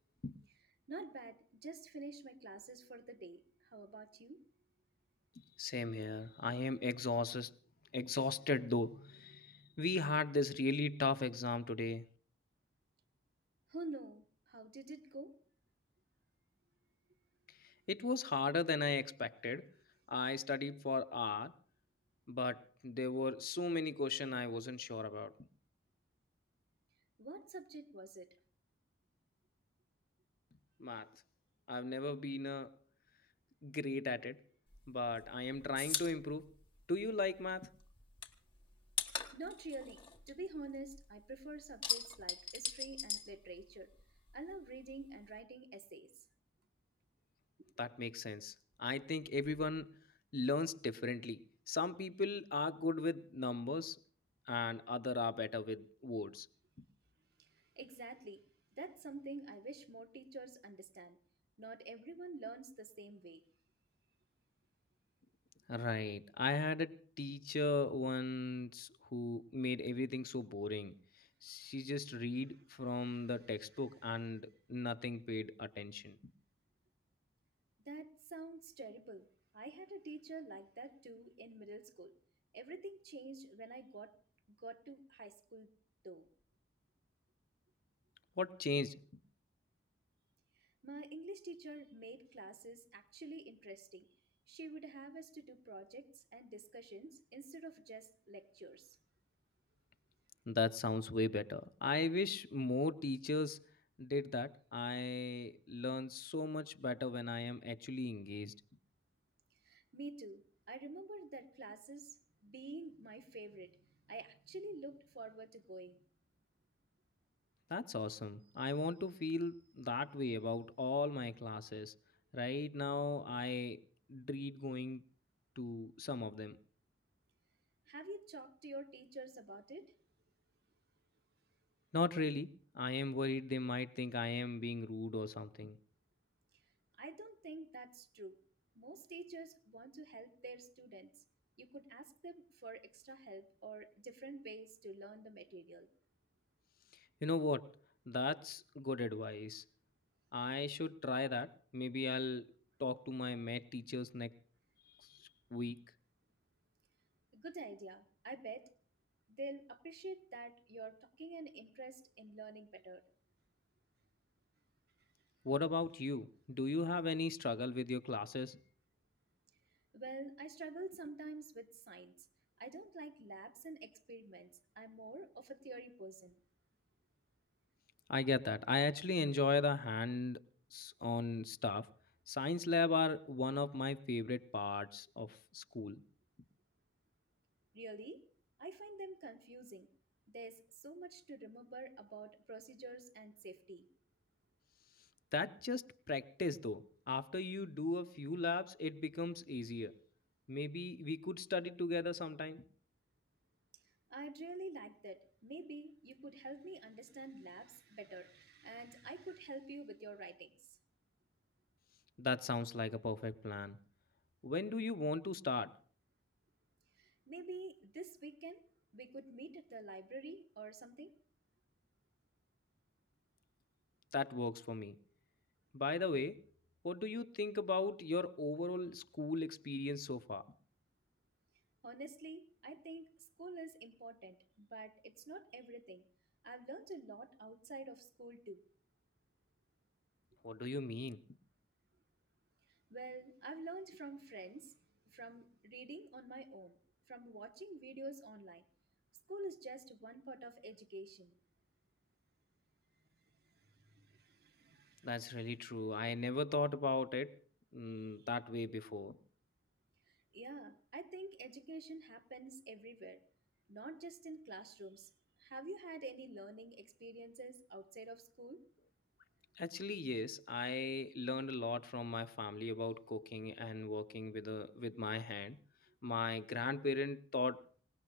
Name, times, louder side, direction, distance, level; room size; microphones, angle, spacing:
voice 1, 0.9-4.4 13.7-15.3 27.2-28.3 39.0-40.0 40.3-43.9 44.3-46.1 57.4-57.5 57.8-58.4 58.8-61.2 61.6-63.4 77.8-79.3 79.5-82.1 82.5-84.1 84.6-85.7 86.0-86.3 90.8-94.1 94.5-98.9 109.6-112.1 112.4-116.0 127.9-129.9 137.0-138.4 138.7-141.1 141.6-145.9 157.3-158.7 159.3-163.0 169.9-172.1 172.6-174.5 174.8-176.4 187.7-188.2 188.6-189.9 190.3-193.9 204.1-210.6 217.0-218.6 218.9-221.1 231.8-233.0 233.4-236.0 236.4-238.6 242.9-244.7 245.1-246.8 247.1-248.6 249.3-251.3 254.0-255.5 258.0-258.3 260.3-263.2 263.7-265.1 265.4-268.6, right 2 dB, 60° right, 1.4 m, -49 dB
voice 2, 5.6-7.5 7.9-12.0 17.9-19.7 20.1-21.5 22.3-25.3 30.8-31.1 31.7-32.7 33.6-34.4 34.9-36.5 36.9-37.7 47.8-48.5 48.8-49.9 50.3-51.4 51.7-54.0 54.5-56.5 65.7-71.0 71.4-76.2 88.4-89.0 100.5-103.6 104.0-108.5 117.7-121.9 122.3-123.8 124.1-125.0 125.6-126.6 131.9-135.8 147.2-147.7 148.1-149.6 150.3-152.4 152.8-154.3 155.1-155.2 155.5-155.8 165.4-168.6 178.1-180.4 180.7-181.9 182.3-186.0 195.3-200.0 200.5-202.6 212.2-213.8 214.4-215.7 224.1-225.0 225.7-226.4 226.8-230.4 240.4-241.2 255.0-257.3 257.7-259.2 269.6-275.6 276.0-277.6, left 3 dB, 55° left, 0.8 m, -37 dB
sound 1, 34.7-37.5 37.8-41.1 41.4-44.0 44.3-45.4, left 7 dB, 30° left, 1.7 m, -41 dB
26.5 x 18.5 x 2.4 m
head